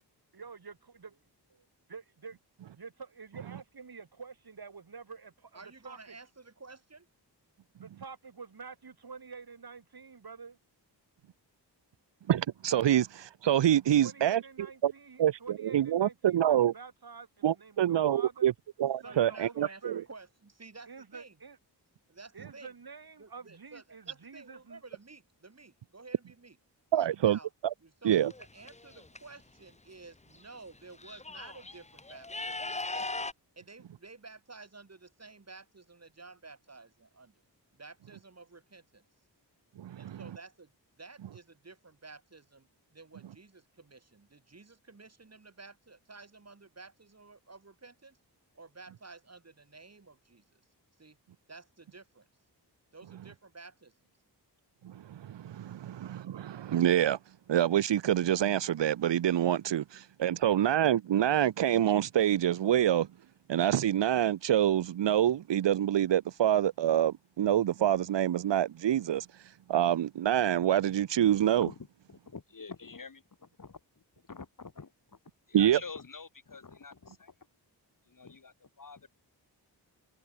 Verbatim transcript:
Yo, you're the, the, the, you're, t you're asking me a question that was never. A, Are you going to answer the question? The topic was Matthew twenty-eight and nineteen, brother. So he's so he he's asking a question. He wants to know wants to know if you want to answer. See, that's the thing. That's the thing. The name of Jesus is Jesus. Remember the meek, the meek. Go ahead and be meek. All right. So yeah. The answer to the question is no. There was not a different baptism, and they they baptized under the same baptism that John baptized under, baptism of repentance. And so that's a that is a different baptism than what Jesus commissioned. Did Jesus commission them to baptize them under baptism of, of repentance, or baptize under the name of Jesus? See, that's the difference. Those are different baptisms. Yeah, yeah. I wish he could have just answered that, but he didn't want to. And so nine nine came on stage as well, and I see nine chose no. He doesn't believe that the Father. Uh, no, the Father's name is not Jesus. Um, nine. Why did you choose no? Yeah, can you hear me? Yeah, yep. I chose no because they're not the same. You know, you got the Father.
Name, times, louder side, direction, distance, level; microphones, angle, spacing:
voice 1, 0.3-1.1 1.9-2.4 2.8-6.1 7.8-10.6 13.9-18.5 19.0-20.1 20.9-21.6 22.3-24.8, right 5 dB, 60° right, 7.5 m, -48 dB
voice 2, 5.5-7.1 19.0-21.4 22.1-22.7 23.2-26.6 26.9-27.5 27.8-33.1 33.6-37.3 37.7-39.0 40.0-48.2 48.5-50.4 51.0-51.2 51.5-52.3 52.9-54.0, right 3 dB, 35° right, 5.8 m, -52 dB
voice 3, 12.3-14.4 14.8-14.9 15.2-16.7 17.4-18.5 18.8-20.0 26.9-27.7 28.0-28.3 39.8-40.2 54.8-57.2 57.5-63.1 63.5-69.3 69.7-71.7 75.5-75.8, right 11 dB, 85° right, 0.8 m, -26 dB
sound 1, 28.1-29.2 30.3-30.4 30.7-33.3, left 2 dB, 15° left, 0.9 m, -39 dB
voice 4, 72.1-73.8 74.3-74.9 75.5-77.3 78.1-79.1, left 4 dB, 50° left, 4.3 m, -46 dB
wide cardioid pair, 100°, 42 cm